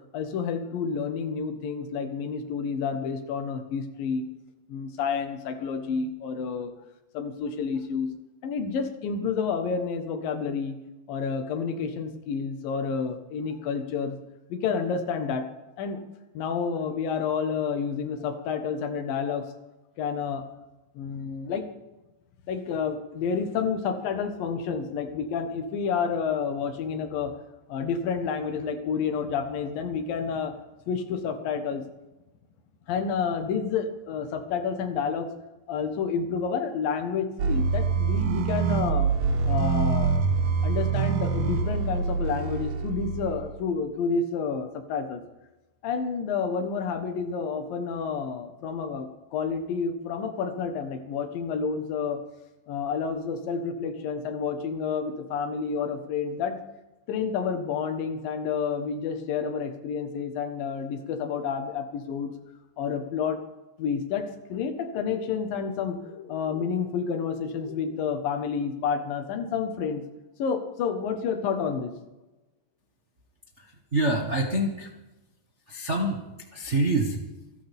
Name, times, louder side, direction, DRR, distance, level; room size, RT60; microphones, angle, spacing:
voice 1, 0.1-4.3 4.7-6.7 7.1-8.1 8.4-10.8 11.1-14.2 14.5-15.5 15.8-16.0 16.3-19.4 20.0-20.4 20.9-21.6 22.5-27.4 27.7-30.5 30.9-31.8 32.9-35.3 35.7-39.1 39.5-40.2 40.6-45.2 45.8-52.2 52.7-56.5 57.1-62.3 62.8-63.4 63.8-70.0 70.4-71.9, left 6 dB, 85° left, 7 dB, 3.1 m, -29 dB
sound 1, 37.4-43.6, right 5 dB, 65° right, 1.5 m, -25 dB
voice 2, 73.6-74.9 75.7-76.2 76.5-77.2, right 1 dB, 45° right, 1 dB, 0.9 m, -26 dB
28.0 x 11.0 x 3.6 m, 1.0 s
omnidirectional pair, 3.9 m